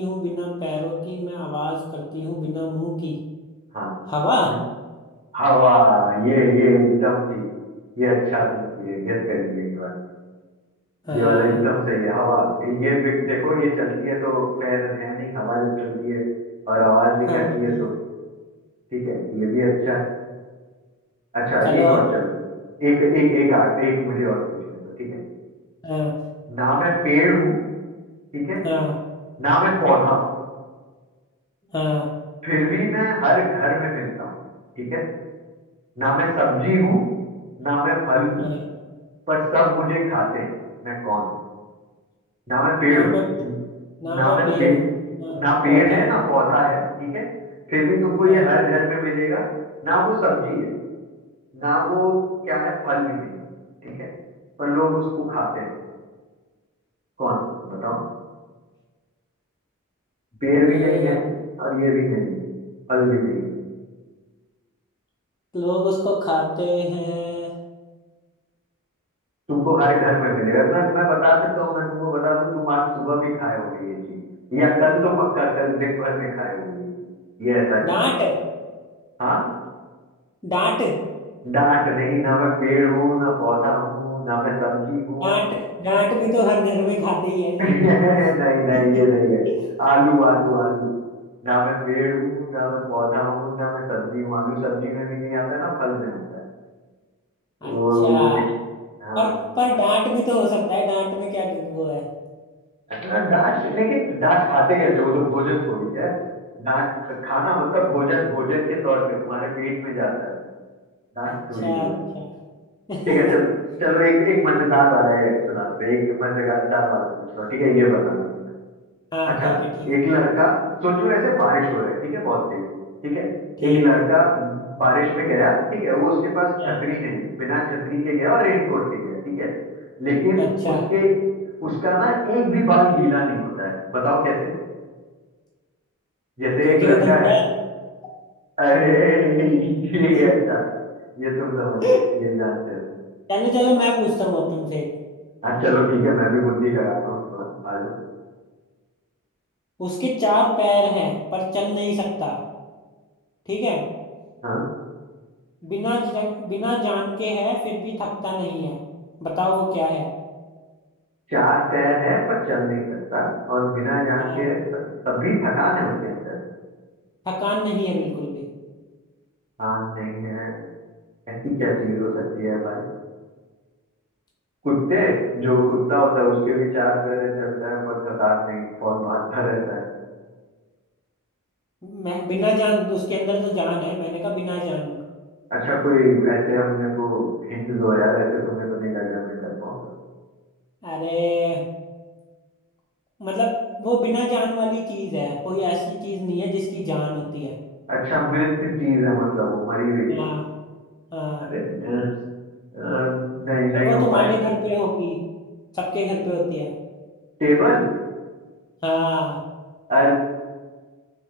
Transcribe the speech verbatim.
हूँ बिना पैरों की मैं आवाज करती हूँ बिना मुंह की। हाँ। हवा। हवा। ये ये एकदम सही। ये अच्छा तुम गेस कर लिए ये वाला। ये वाला हाँ। एकदम सही है, हवा। ये भी देखो, ये चलती है तो पैर है नहीं, हवा जब चलती है और आवाज भी हाँ। करती है तो ठीक है, ये भी अच्छा है। अच्छा चलो एक और, अब। चलो। एक एक एक आ, एक मुझे और पूछने दो, ठीक है। हाँ। ना मैं पेड़ हूँ, ठीक है, हाँ। ना मैं पौधा हूँ, हाँ। फिर भी मैं हर घर में मिलता हूँ, ठीक है। ना मैं सब्जी हूँ, ना मैं फल हूँ, हाँ। पर सब मुझे खाते हैं। मैं कौन हूँ? ना मैं पेड़ ना हूँ, मैं न- ना ना मैं मैं पे, पेड़ हूँ ना ना पेड़ पौधा है ना हूँ। पौधा है, ठीक है। फिर भी तुमको ये हाँ। हर घर में मिलेगा। ना वो सब्जी है, ना वो क्या है, फल भी नहीं है, ठीक है, पर लोग उसको खाते हैं। कौन है बताओ? पेड़ भी नहीं है, ये और ये भी नहीं है, फल भी नहीं है। लोग उसको खाते हैं। तुमको हर घर में मिलेगा। मैं मैं बता सकता हूँ, मैं तुमको बता दूं, तुम आज सुबह भी खाए होगे ये चीज, या कल तो पक्का कल दिन भर में खाए होगे ये चीज। ये ऐसा चीज है। डांट। हाँ। डांट। डांट नहीं, ना मैं पेड़ हूँ, ना पौधा हूँ, ना मैं सब्जी हूँ। डांट। डांट भी तो हर घर में खाते ही है। नहीं नहीं, ये नहीं है। आलू आलू आलू। ना मैं पेड़ हूँ, ना मैं पौधा हूँ, ना मैं सब्जी हूँ। आलू सब्जी में भी नहीं आता है ना, फल में आता है। वो वो अच्छा। दिक पर हाँ। पर डांट भी तो हो सकता है, डांट में क्या वो है। हाँ, डांट, लेकिन डांट खाते कैसे, वो तो भोजन थोड़ी है। डांट खाना मतलब भोजन, भोजन के तौर पे तुम्हारे पेट में जाता है वो। डांट थोड़ी अच्छा हुआ। अच्छा। ठीक है चलो। चलो एक एक मजेदार वाला है सुनाते हैं, एक मजेदार वाला पूछता हूँ, ठीक है, ये बताना तुम्हें। हाँ अच्छा। ठीक है ठीक एक लड़का, सोचो ऐसे बारिश हो रहा है, ठीक है, बहुत तेज, ठीक है। एक ठीक। लड़का बारिश में गया, ठीक है, वो उसके पास हाँ। छतरी नहीं, बिना छतरी के गया और रेनकोट के गया, ठीक है। लेकिन अच्छा। उसके उसका ना एक भी बाल गीला नहीं होता है, बताओ कैसे? जैसे एक क्योंकि वो लड़का है। गंजा है। अरे ये अच्छा था। ये तुम समझ गए, ये जानते हो। चलो चलो मैं पूछता हूँ अब तुमसे एक। हाँ चलो ठीक है, मैं भी बुद्धि लगाता हूँ थोड़ा, आ जाओ। उसके चार पैर हैं पर चल नहीं सकता। ठीक है। हाँ। बिना ज, बिना जान के है फिर भी थकता नहीं है। बताओ वो क्या है। चार पैर है पर चल नहीं सकता, और बिना जान हाँ। के है त- तब भी थकान है उसके अंदर। थकान नहीं है बिल्कुल भी। थकान नहीं है। ऐसी क्या चीज हो सकती है भाई? कुत्ते। जो कुत्ता होता है उसके भी चार पैर है, चलता है पर थकान नहीं, फौल मारता रहता है। मैं बिना जान, उसके अंदर तो जान है, मैंने कहा बिना जान। अच्छा कोई ऐसे हमने को हिंट दो यार, ऐसे तो मेरे को नहीं लग रहा मैं कर पाऊंगा। अरे मतलब वो बिना जान वाली चीज है, कोई ऐसी चीज नहीं है जिसकी जान होती है। अच्छा मृत चीज है, मतलब वो मरी हुई चीज हाँ। है। हाँ। अरे अ, अ, नहीं और नहीं वो हो तुम्हारे पाएगा। घर पे होगी, सबके घर पे होती है। टेबल। हाँ। अरे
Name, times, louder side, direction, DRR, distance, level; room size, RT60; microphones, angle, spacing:
voice 1, 0.0-3.2 4.1-4.5 11.0-11.6 17.3-17.8 21.6-22.1 25.8-26.2 28.6-29.0 31.7-32.1 38.4-38.6 42.8-43.2 44.0-44.8 45.2-46.1 48.2-48.5 60.6-61.1 65.5-67.6 77.8-78.4 80.4-81.0 85.2-87.8 88.7-89.0 89.4-89.5 97.6-97.7 98.0-98.4 99.2-102.0 111.2-111.9 112.1-112.2 112.9-113.2 119.1-119.5 123.6-123.8 126.6-126.8 130.4-130.8 136.6-137.4 141.8-142.0 143.3-144.9 149.8-152.4 153.5-153.8 155.6-158.8 159.2-160.1 164.2-164.5 167.3-168.4 181.8-185.0 190.8-191.6 193.2-197.5 200.1-200.4 201.1-201.5 203.7-205.2 205.7-206.7 208.8-209.4, left 1 dB, 20° left, -2 dB, 0.4 m, -23 dB
voice 2, 5.3-7.4 8.0-9.9 11.1-16.2 16.7-17.9 18.9-20.1 21.3-22.3 22.8-24.4 25.0-25.2 26.5-27.6 28.3-28.7 29.4-30.3 32.4-34.3 34.8-35.0 36.0-37.0 37.6-38.4 39.3-40.5 40.8-41.3 42.5-43.1 43.4-43.5 44.0-44.8 45.3-47.3 47.7-49.5 49.8-50.7 51.5-52.2 52.5-53.3 53.8-54.1 54.6-55.7 57.2-58.0 60.4-61.3 61.6-62.4 62.9-63.5 69.5-74.2 74.5-76.9 77.4-78.1 79.2-79.5 81.4-85.3 87.6-89.4 89.8-90.9 91.4-96.4 97.6-98.4 99.0-99.3 102.9-106.1 106.6-110.3 111.2-112.0 113.1-113.5 113.8-117.1 117.3-118.3 119.3-119.6 119.8-122.7 123.0-123.3 123.6-129.5 130.0-131.1 131.6-134.5 136.4-137.4 138.6-140.8 141.2-141.9 142.1-142.9 145.4-147.9 154.4-154.6 161.3-166.4 169.6-170.6 171.3-172.8 174.6-179.8 185.5-189.9 197.9-200.2 201.4-202.1 202.7-204.4 207.4-207.9 209.9-210.1, equal, 30° right, -5 dB, 1.1 m, -20 dB
3.6 x 3.0 x 3.2 m, 1.3 s
head